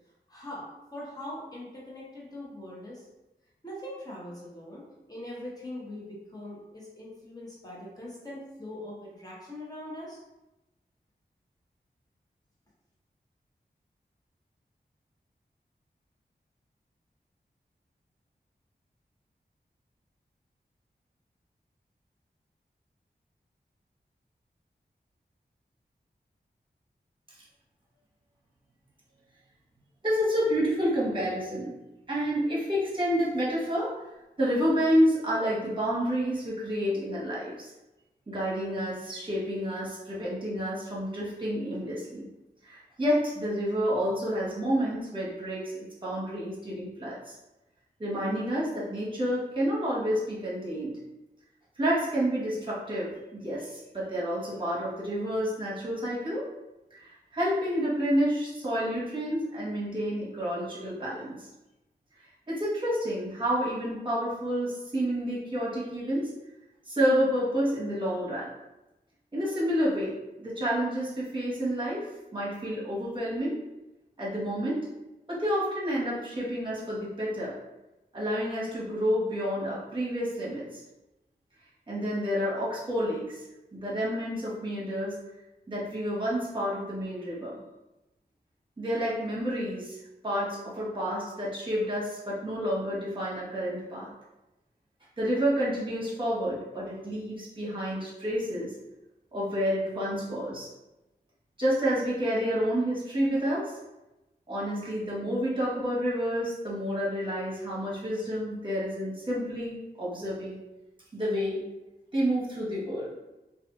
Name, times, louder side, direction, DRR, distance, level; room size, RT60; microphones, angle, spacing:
voice 1, 0.3-3.1 3.6-10.2, left 1 dB, 20° left, -6 dB, 1.0 m, -42 dB
voice 2, 30.0-31.7 32.1-33.9 34.4-37.7 38.3-42.3 42.6-47.3 48.0-50.9 51.8-56.4 56.9-61.5 62.5-66.3 66.9-68.5 69.3-72.1 72.3-73.6 74.2-74.9 75.3-77.6 78.1-80.8 81.9-83.4 83.7-85.2 85.7-87.6 88.8-90.0 90.2-94.1 95.2-98.7 99.3-100.7 101.6-103.7 104.5-110.6 111.1-111.6 112.1-113.1, equal, 30° right, -6 dB, 1.1 m, -29 dB
2.5 x 2.4 x 2.5 m, 0.98 s
wide cardioid pair, 55°, 17 cm